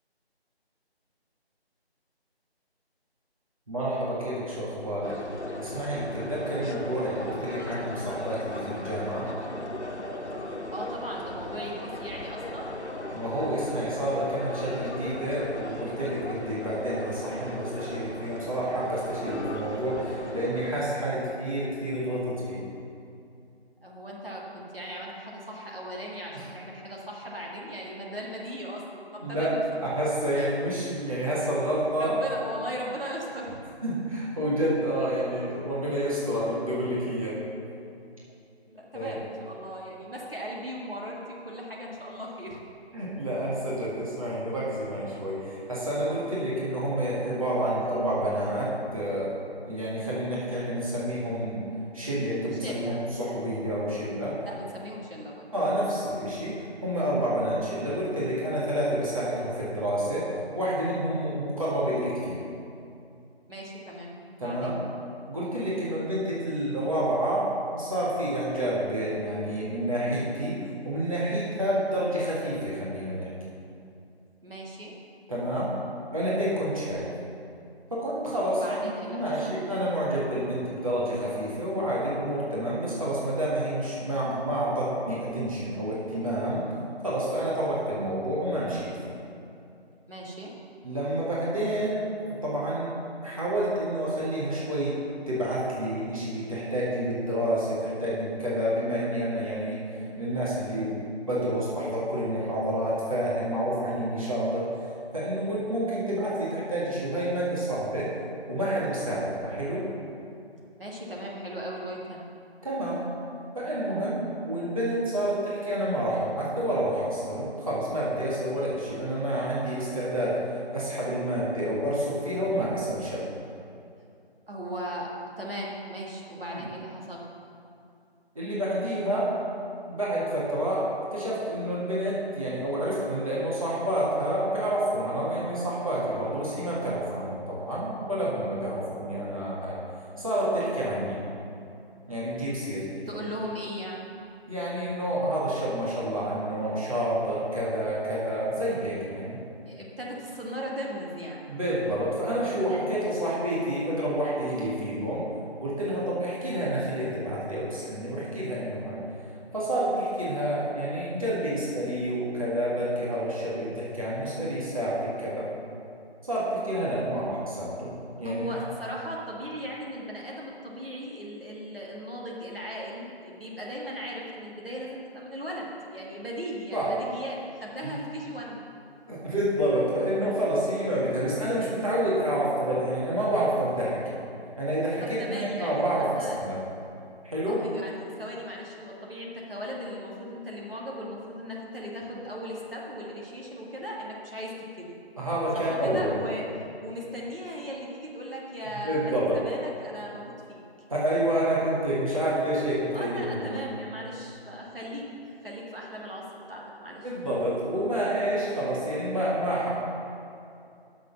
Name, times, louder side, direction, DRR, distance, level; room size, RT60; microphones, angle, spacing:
voice 1, 3.7-5.2 5.6-9.3 13.1-22.6 26.3-26.5 29.2-29.6 29.8-32.2 33.8-37.4 38.9-39.2 42.9-49.3 49.7-51.6 51.9-54.4 55.5-60.3 60.5-62.4 64.4-64.8 65.3-70.6 70.8-73.3 75.3-75.7 76.1-77.1 77.9-86.6 87.0-89.1 90.8-92.1 92.4-92.9 93.2-95.0 95.3-99.8 100.2-101.0 101.2-104.7 105.1-108.1 108.5-109.8 112.6-113.0 113.5-120.4 120.7-123.2 126.5-126.7 128.4-129.3 129.9-130.8 131.1-139.8 140.2-141.2 142.1-143.0 144.5-149.4 151.5-155.2 155.6-159.0 159.5-165.5 166.2-168.4 176.7-176.9 177.8-177.9 179.1-184.0 184.6-186.6 187.2-187.6 195.2-196.2 198.8-199.4 200.9-203.6 207.0-209.7, right 1 dB, 30° right, -7 dB, 1.8 m, -29 dB
sound 1, 5.0-20.8, left 1 dB, 90° left, 1.2 m, -37 dB
voice 2, 10.7-12.7 23.8-29.8 30.4-30.5 32.0-33.7 38.7-42.6 52.6-53.0 54.4-55.5 63.5-64.8 74.4-74.9 78.3-79.6 90.1-90.6 110.8-112.2 124.5-125.1 125.4-127.2 143.1-144.1 149.7-151.4 168.2-178.7 185.0-186.4 187.5-194.9 195.5-196.5 196.8-200.6 202.9-207.1, equal, 60° right, -3 dB, 1.9 m, -38 dB
11.5 x 6.7 x 5.6 m, 2.6 s
figure-of-eight pair, 170°, 33 cm